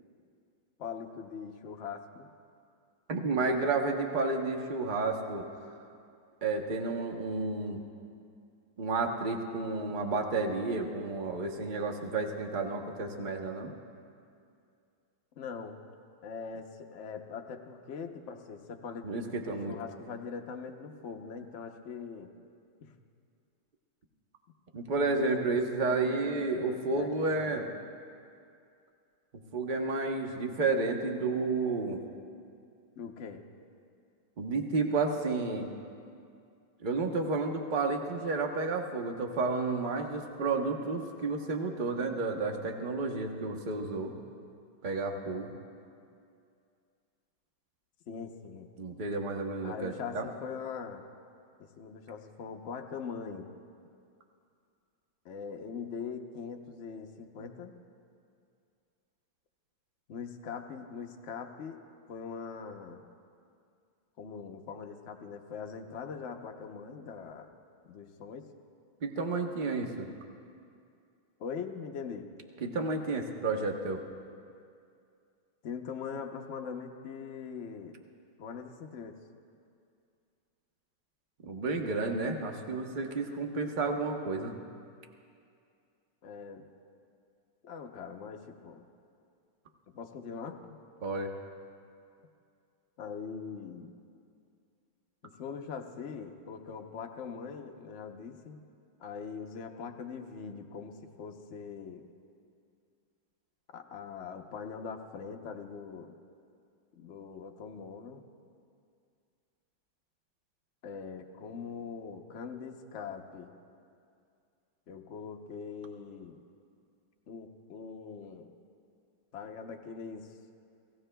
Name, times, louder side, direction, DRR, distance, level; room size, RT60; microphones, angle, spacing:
voice 1, 0.8-2.3 15.4-15.8 16.2-22.3 22.8-22.9 25.0-27.7 33.0-33.4 38.0-38.1 48.1-48.7 49.6-51.0 51.6-53.5 55.2-57.7 60.1-61.8 62.1-63.0 64.2-67.5 67.8-68.5 71.4-72.3 75.6-78.0 78.4-79.2 86.2-86.7 87.6-88.8 89.9-90.6 93.0-93.9 95.2-98.6 99.0-102.0 103.7-106.1 106.9-108.2 110.8-113.5 114.9-116.4 117.3-118.5 119.3-120.3, left 6 dB, 85° left, 3 dB, 0.6 m, -42 dB
voice 2, 3.1-5.4 6.4-7.8 8.8-13.7 19.0-19.7 24.7-27.7 29.5-32.0 34.4-35.7 36.8-44.1 44.8-45.5 48.8-50.3 57.4-57.5 69.0-70.1 72.6-74.0 81.4-84.5 91.0-91.3, right 3 dB, 55° right, 2 dB, 0.5 m, -31 dB
29.5 x 17.5 x 2.3 m, 2.4 s
omnidirectional pair, 2.4 m